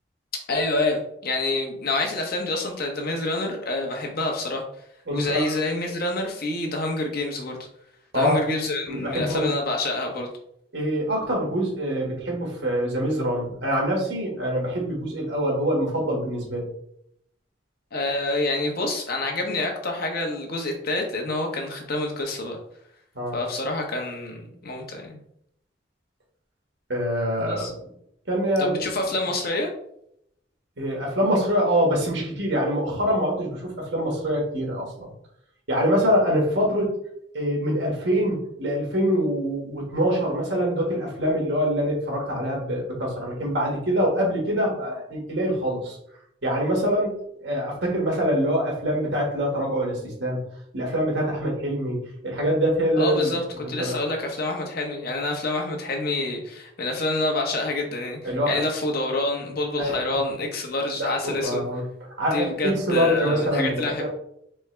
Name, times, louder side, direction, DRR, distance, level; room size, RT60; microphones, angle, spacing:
voice 1, 0.5-4.6 5.1-7.6 8.1-10.3 17.9-22.6 23.3-25.1 27.4-27.7 28.6-29.7 53.0-61.6 62.3-64.1, left 2 dB, 55° left, 2 dB, 1.1 m, -27 dB
voice 2, 5.1-5.4 8.1-8.4 8.9-9.5 10.7-16.7 23.2-23.4 26.9-27.8 28.3-28.9 30.8-35.1 35.7-37.0 37.3-46.0 46.4-47.1 47.4-50.5 50.7-53.4 53.6-54.0 58.2-58.6 59.8-60.3 61.0-61.8 62.2-64.1, equal, 90° right, -2 dB, 1.9 m, -24 dB
4.4 x 3.5 x 3.3 m, 0.72 s
head